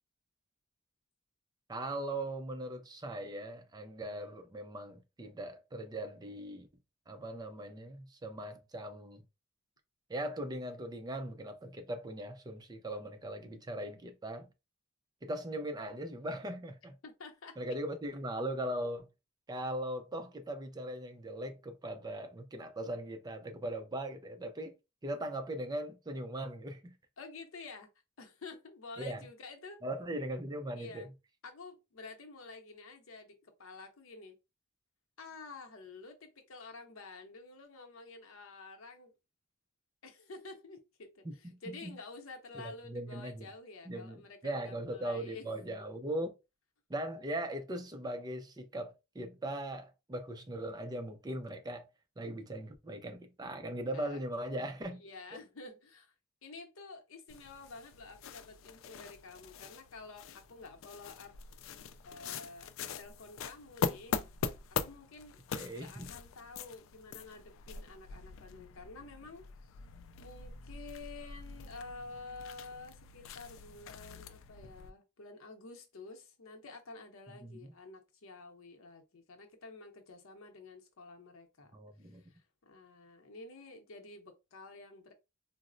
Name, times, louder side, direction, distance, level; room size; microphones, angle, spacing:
voice 1, 1.7-6.7 7.1-9.2 10.1-14.5 15.2-17.0 17.6-19.1 19.5-24.7 25.0-26.9 29.0-29.2 29.8-31.1 41.7-42.0 42.5-43.5 43.9-46.3 46.9-51.9 52.2-55.0 55.3-55.4 65.5-66.1 77.4-77.7 81.7-82.2, right 1 dB, 20° right, 0.4 m, -39 dB
voice 2, 17.0-17.6 27.2-27.9 28.2-29.8 30.7-31.1 31.4-34.4 35.2-39.1 40.0-45.5 53.9-54.2 55.0-56.1 56.4-61.3 62.0-64.2 64.8-65.4 65.7-69.8 70.2-85.1, left 3 dB, 85° left, 0.7 m, -50 dB
Shoes cleaning, 57.3-74.9, left 6 dB, 70° left, 0.3 m, -43 dB
3.9 x 2.0 x 2.5 m
head